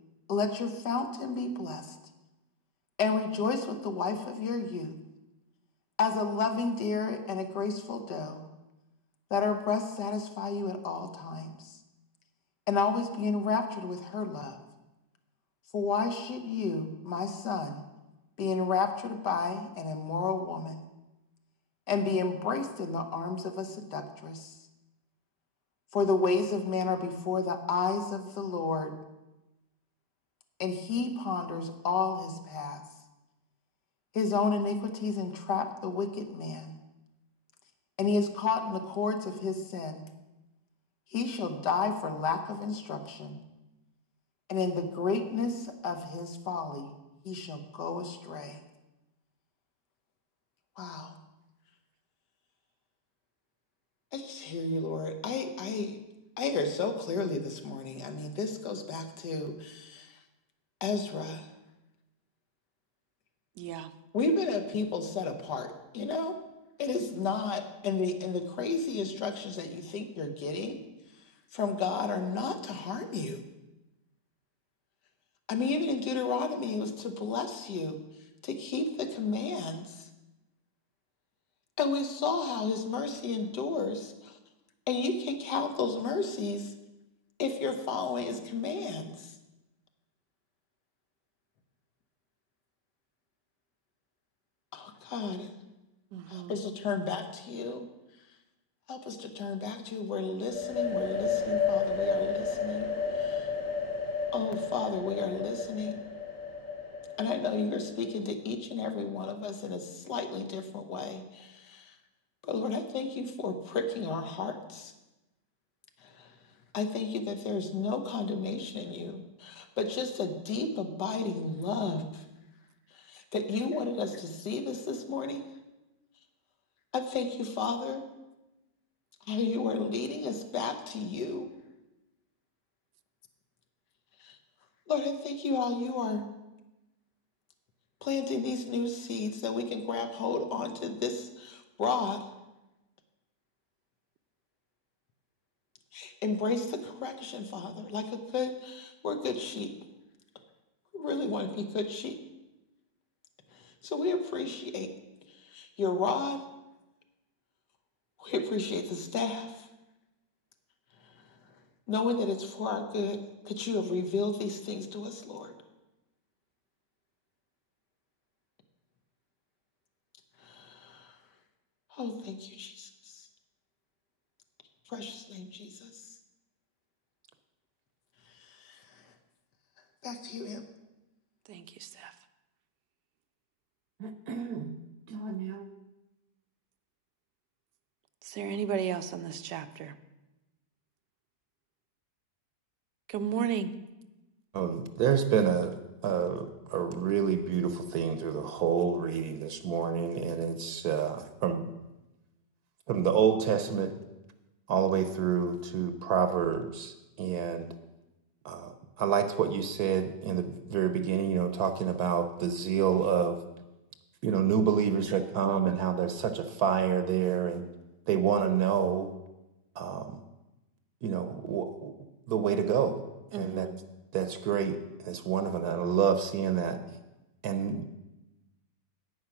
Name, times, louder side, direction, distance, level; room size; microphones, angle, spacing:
voice 1, 0.3-2.0 3.0-4.9 6.0-8.4 9.3-11.8 12.7-14.6 15.7-17.8 18.4-20.9 21.9-24.6 25.9-28.9 30.6-32.8 34.1-36.7 38.0-40.0 41.1-43.4 44.5-46.9 47.2-48.6 50.8-51.1 54.1-56.0 56.4-60.1 60.8-61.5 64.1-66.3 66.8-70.8 71.5-73.4 75.5-78.0 78.4-80.1 81.8-84.4 84.9-86.7 87.4-89.3 94.7-95.5 96.3-97.9 98.9-102.9 103.1-103.5 104.3-106.0 107.2-111.9 112.4-114.9 116.0-116.3 116.7-122.2 122.9-125.4 126.9-128.0 129.3-131.5 134.2-134.4 134.9-136.3 138.0-142.2 145.9-149.7 150.9-152.2 153.5-154.9 155.3-156.4 158.2-159.7 161.9-163.2 163.4-165.5 170.4-171.1 171.9-173.3 174.9-176.0 178.4-178.8 180.0-180.6, left 4 dB, 85° left, 1.6 m, -32 dB
voice 2, 63.6-63.9 96.1-96.5 181.5-182.1 188.2-189.9 193.1-193.7 223.3-223.8, right 7 dB, 90° right, 1.3 m, -34 dB
sound 1, 100.5-108.1, left 5 dB, 55° left, 1.5 m, -32 dB
voice 3, 184.0-184.8 185.1-185.7 194.5-195.8 196.0-201.6 202.9-203.9 204.7-207.7 208.4-213.4 214.2-217.6 218.1-219.1 219.8-220.2 221.0-221.9 222.3-223.0 223.3-223.7 224.1-226.8 227.4-227.8, right 8 dB, 70° right, 1.1 m, -28 dB
9.6 x 8.9 x 5.9 m
omnidirectional pair, 1.8 m